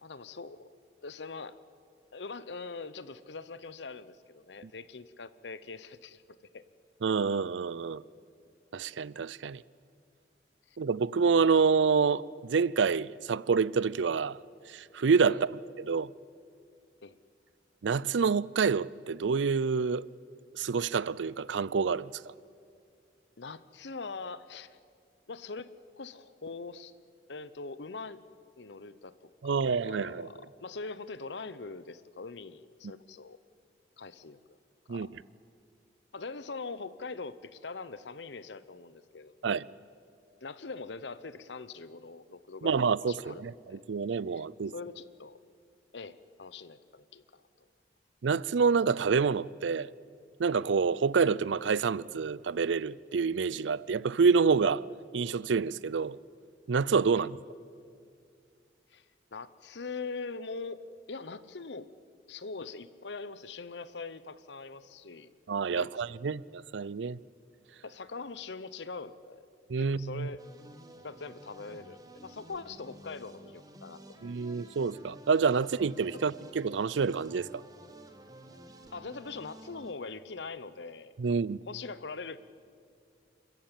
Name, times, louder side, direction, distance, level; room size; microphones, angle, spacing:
voice 1, 0.0-0.7 1.0-1.6 2.1-6.2 6.5-6.6 10.7-10.8 15.3-15.4 17.0-17.2 23.4-24.8 25.3-25.7 26.0-26.9 27.3-28.2 28.6-29.1 29.4-33.4 34.0-34.4 34.9-35.1 36.1-39.6 40.4-43.4 43.7-43.8 44.3-45.4 45.9-47.4 57.1-57.3 58.9-59.0 59.3-60.8 61.1-61.9 62.3-65.3 65.7-66.1 67.8-69.5 69.8-70.4 71.0-74.3 78.9-82.4, left 4 dB, 75° left, 0.8 m, -42 dB
voice 2, 7.0-8.0 8.7-9.6 10.8-14.4 14.7-16.1 17.8-20.0 20.6-22.1 29.4-30.3 34.9-35.1 39.4-39.6 42.6-44.7 48.2-49.9 50.4-54.8 55.1-56.2 56.7-57.4 65.5-67.2 69.7-70.3 74.2-77.6 81.2-81.6, right 5 dB, 85° right, 0.5 m, -27 dB
sound 1, 70.4-79.9, right 1 dB, 20° right, 1.7 m, -52 dB
26.5 x 15.0 x 8.9 m
head